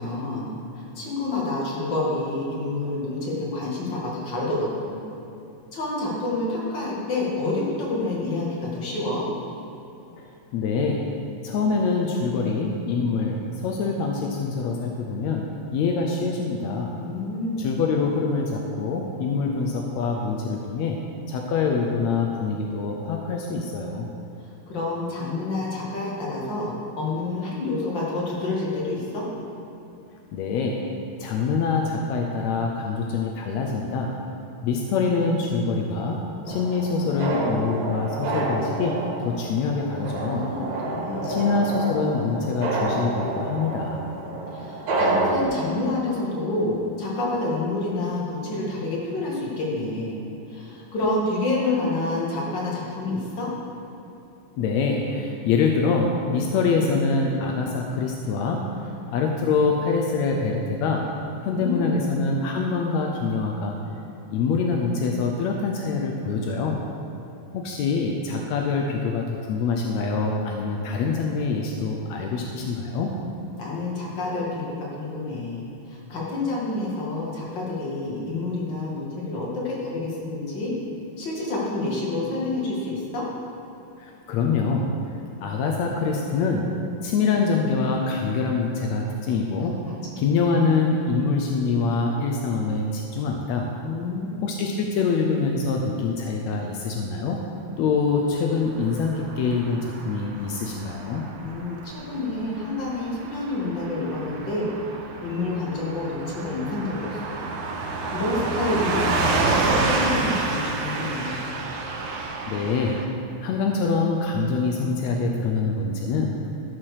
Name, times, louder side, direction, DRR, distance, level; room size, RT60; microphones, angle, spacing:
voice 1, 0.0-5.1 5.7-9.3 17.0-17.6 24.4-29.3 39.9-41.4 44.5-50.2 50.5-53.5 61.5-62.0 73.6-80.7 81.2-83.2 89.6-89.7 93.8-94.5 101.4-104.6 105.2-107.4 107.9-111.4, left 2 dB, 35° left, -5 dB, 2.4 m, -28 dB
voice 2, 10.5-11.0 11.4-16.9 17.6-21.0 21.3-24.1 30.3-30.8 31.2-34.1 34.6-36.2 36.5-40.4 41.2-44.0 54.6-58.6 59.1-61.0 61.4-63.8 64.3-66.8 67.5-73.1 84.0-84.9 85.4-86.7 87.0-89.8 90.2-93.7 94.4-97.4 97.8-101.2 112.5-113.0 113.4-116.3, left 4 dB, 80° left, 1 dB, 1.6 m, -25 dB
sound 1, 36.5-45.5, right 2 dB, 85° right, 3.4 m, -28 dB
Car passing by / Truck, 98.7-113.1, right 3 dB, 70° right, 2.1 m, -29 dB
13.0 x 6.0 x 6.6 m, 2.9 s
omnidirectional pair, 4.1 m